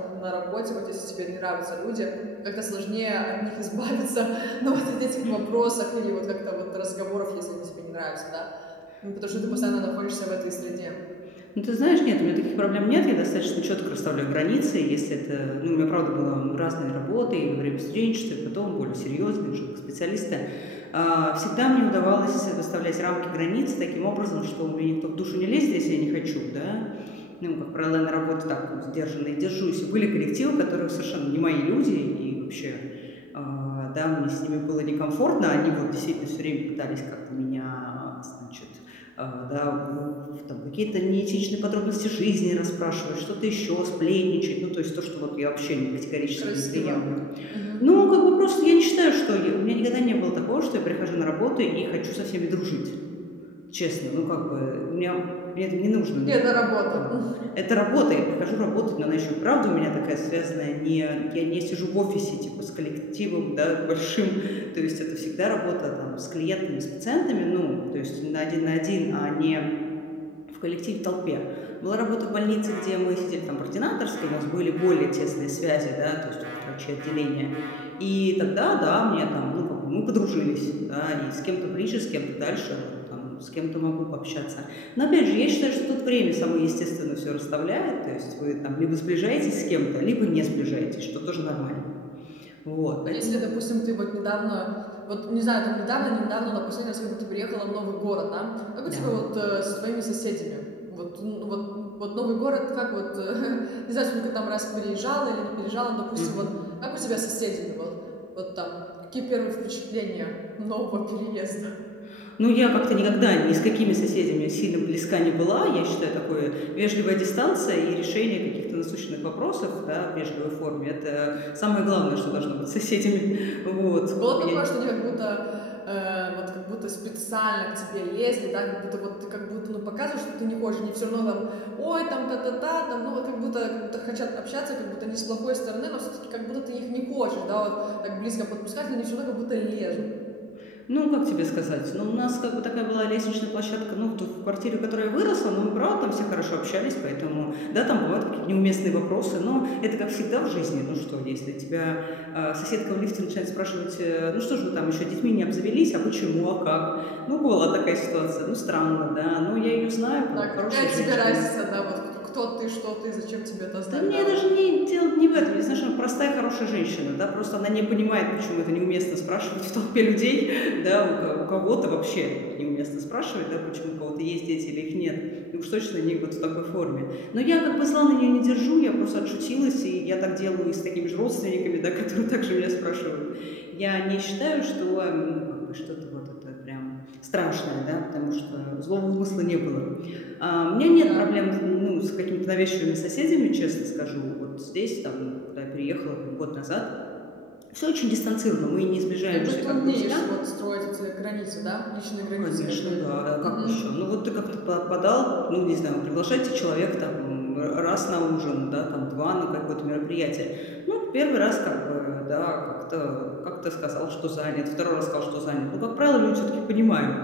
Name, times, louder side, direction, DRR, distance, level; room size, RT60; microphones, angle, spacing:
voice 1, 0.0-2.1 2.4-8.7 9.0-11.0 46.4-47.1 47.5-47.8 56.3-57.3 93.1-94.7 95.1-106.5 106.8-107.9 108.4-108.8 109.1-111.7 112.6-112.8 124.1-140.1 160.3-164.3 165.3-165.5 191.0-191.2 199.3-203.0 203.4-203.9, right 1 dB, 20° right, 2 dB, 0.5 m, -28 dB
voice 2, 9.3-9.8 11.6-19.6 19.9-32.8 33.1-37.0 37.3-38.1 38.4-38.5 38.9-40.1 40.5-52.8 53.7-55.3 55.5-56.3 57.0-57.1 57.6-69.7 70.5-76.3 76.6-91.9 92.3-93.4 98.9-99.2 106.2-106.5 112.1-124.6 140.6-161.4 163.9-175.1 175.5-185.8 186.1-186.9 187.3-196.8 197.7-200.2 202.2-212.6 212.9-217.1, left 1 dB, 35° left, 3 dB, 0.4 m, -25 dB
sound 1, 72.7-72.9 74.1-74.3 74.8-75.1 76.4-76.6 77.0-77.2 77.5-77.7, equal, 65° right, 1.2 m, -38 dB
8.5 x 5.8 x 3.3 m, 2.6 s
head